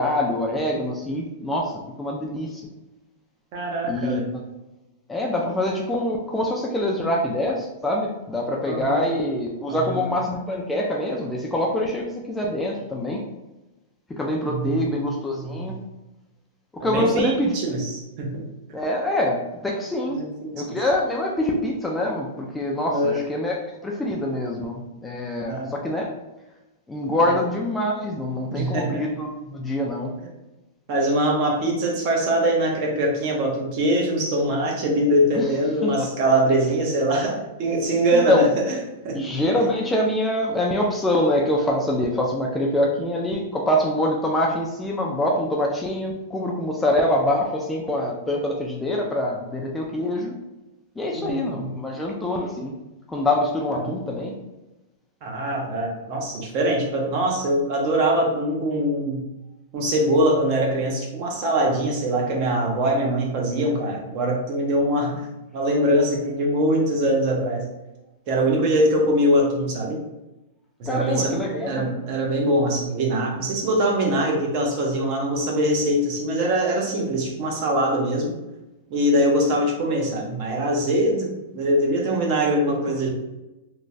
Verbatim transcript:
alho, orégano, assim, nossa, fica uma delícia. E Caraca. é, dá pra fazer tipo um, como se fosse aqueles rapidez, sabe? Dá pra pegar Aham. e usar como massa de panqueca mesmo. Daí você coloca o recheio que você quiser dentro também. Fica bem proteico, bem gostosinho. O que É eu bem gostaria de pedir. fitness. É, é, até que sim. Eu queria mesmo é pedir pizza, né? Porque, nossa, acho que é a minha pizza preferida mesmo. É, só que, né? Engorda demais. Não, não tem como pedir todo do dia, não. Faz uma, uma pizza disfarçada aí na crepioquinha, bota um queijo, uns tomates ali, dependendo, umas calabresinhas, sei lá. Se engana, Então, né? geralmente é a minha, é a minha opção, né? Que eu faço ali. Faço uma crepioquinha ali, eu passo um molho de tomate em cima, boto um tomatinho, cubro com mussarela abaixo, assim, com a tampa da frigideira pra derreter o queijo. E é isso aí, não- uma jantona, assim. Quando dá, mistura um atum também. Ah, é. Nossa, diferente. Nossa, eu adorava um com, com cebola quando era criança, tipo uma saladinha, sei lá, que a minha avó e minha mãe faziam, cara. Agora tu me deu uma, uma lembrança aqui de muitos anos atrás. Que era o único jeito que eu comia o atum, sabe? Mas era bem, Caramba, que sa- legal. era, era bem bom, assim, vinagre. Não sei se botavam vinagre, o que que elas faziam lá, não vou saber a receita, assim, mas era, era simples, tipo uma salada mesmo. E daí eu gostava de comer, sabe? Mas era azedo, né? Devia ter um vinagre, alguma coisa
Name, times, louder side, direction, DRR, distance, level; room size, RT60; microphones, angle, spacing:
voice 1, 0.0-1.7 2.0-2.7 3.9-4.4 5.1-13.2 14.1-15.8 16.7-17.5 18.7-20.2 20.5-26.1 26.9-30.1 35.3-35.4 35.8-36.1 38.1-38.5 39.1-50.4 51.0-52.7 53.1-54.3 70.9-71.9, left 1 dB, 10° left, -2 dB, 0.3 m, -25 dB
voice 2, 3.5-4.2 8.7-9.0 9.7-10.1 14.4-15.7 16.8-18.4 20.1-20.8 22.8-23.2 25.5-25.7 27.2-27.4 28.5-29.0 30.9-38.6 39.0-39.2 51.1-52.0 53.8-54.0 55.2-59.3 59.7-65.3 65.5-67.7 68.3-70.0 70.8-71.4 71.7-78.4 78.9-83.1, right 1 dB, 45° right, -1 dB, 0.7 m, -23 dB
3.1 x 2.2 x 2.6 m, 1.0 s
hypercardioid pair, 140°, 0 cm